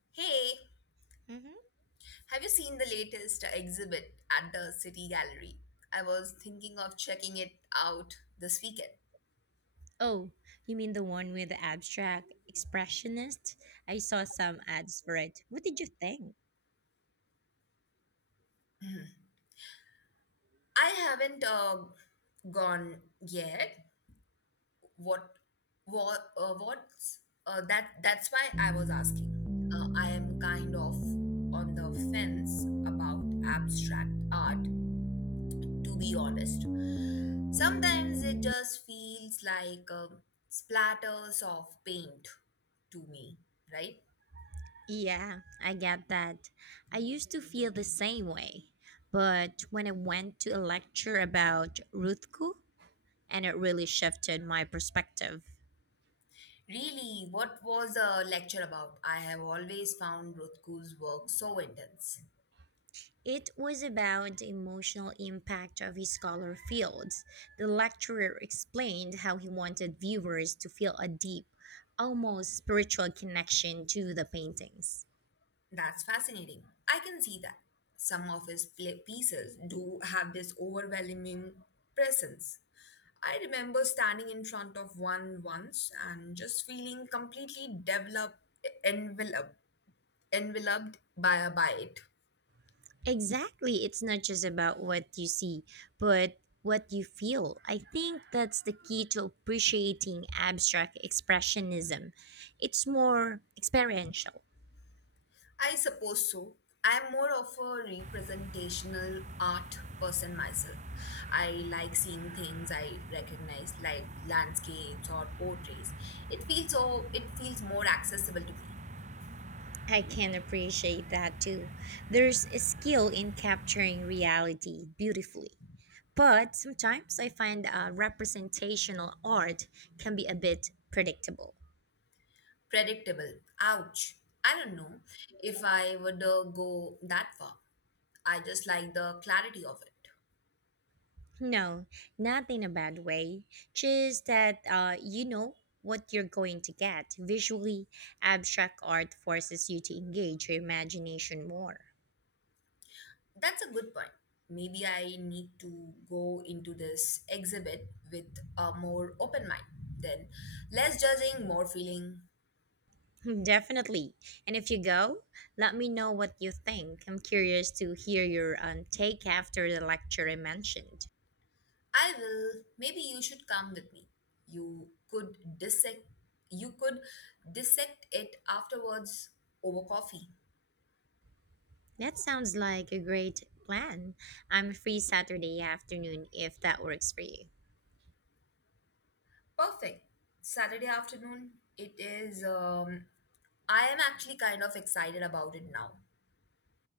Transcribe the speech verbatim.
Hey, hmm have you seen the latest exhibit at the City Gallery? I was thinking of checking it out this weekend. Oh, you mean the one with the abstract expressionist? I saw some ads for it. What did you think? I haven't uh, gone yet. What, what, uh, what's uh, that? That's why I was asking. Uh, I am kind of on the fence about abstract art, to be honest. Sometimes it just feels like um, splatters of paint to me, right? Yeah, I get that. I used to feel the same way. But when I went to a lecture about Rothko, and it really shifted my perspective. Really, what was the lecture about? I have always found Rothko's work so intense. It was about the emotional impact of his scholar fields. The lecturer explained how he wanted viewers to feel a deep, almost spiritual connection to the paintings. That's fascinating. I can see that. Some of his pla- pieces do have this overwhelming presence. I remember standing in front of one once and just feeling completely developed, enveloped, enveloped by a bite. Exactly. It's not just about what you see, but what you feel. I think that's the key to appreciating abstract expressionism. It's more experiential. I suppose so. I'm more of a representational art person myself. I like seeing things I recognize like landscapes or portraits. It feels so it feels more accessible to me. I can appreciate that too. There's a skill in capturing reality beautifully. But sometimes I find uh, representational art can be a bit predictable. Predictable. Ouch. I don't know if I would uh, go that far. I just like the clarity of it. No, not in a bad way. Just that uh, you know what you're going to get. Visually, abstract art forces you to engage your imagination more. That's a good point. Maybe I need to go into this exhibit with a more open mind. Then less judging, more feeling. Definitely. And if you go, let me know what you think. I'm curious to hear your um, take after the lecture I mentioned. I will. Maybe you should come with me. You could dissect. You could dissect it afterwards over coffee. That sounds like a great plan. I'm free Saturday afternoon if that works for you. Perfect. Saturday afternoon. It is. Um, I am actually kind of excited about it now.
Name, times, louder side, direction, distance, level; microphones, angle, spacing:
voice 1, 0.1-0.7 2.0-5.5 5.9-9.0 18.8-19.1 19.6-19.8 20.8-21.9 22.4-23.8 25.0-25.3 25.9-27.2 27.5-29.3 29.7-31.0 31.5-32.6 32.8-34.7 35.8-40.2 40.7-42.4 42.9-43.4 43.7-44.0 56.4-62.3 75.7-77.6 78.0-81.6 82.0-82.4 82.8-82.9 83.2-88.4 88.6-89.5 90.3-92.0 105.6-106.5 106.8-118.7 132.7-134.1 134.4-137.6 138.2-139.9 152.9-154.1 154.5-162.3 171.9-174.0 174.5-176.0 176.5-179.3 179.6-180.3 189.6-190.0 190.4-191.5 191.8-193.1 193.7-196.0, left 5 dB, 75° left, 2.4 m, -35 dB
voice 2, 1.3-1.6 10.0-10.3 10.7-13.3 13.6-16.3 44.4-52.5 53.3-55.4 62.9-74.9 93.0-96.3 96.6-103.4 103.7-104.3 119.9-125.5 126.2-131.5 141.4-145.5 145.8-151.8 163.2-170.9 182.0-187.5, right 4 dB, 70° right, 1.0 m, -33 dB
sound 1, 28.5-38.5, right 1 dB, 10° right, 0.3 m, -34 dB
sound 2, 108.0-124.3, right 1 dB, 40° right, 5.6 m, -45 dB
head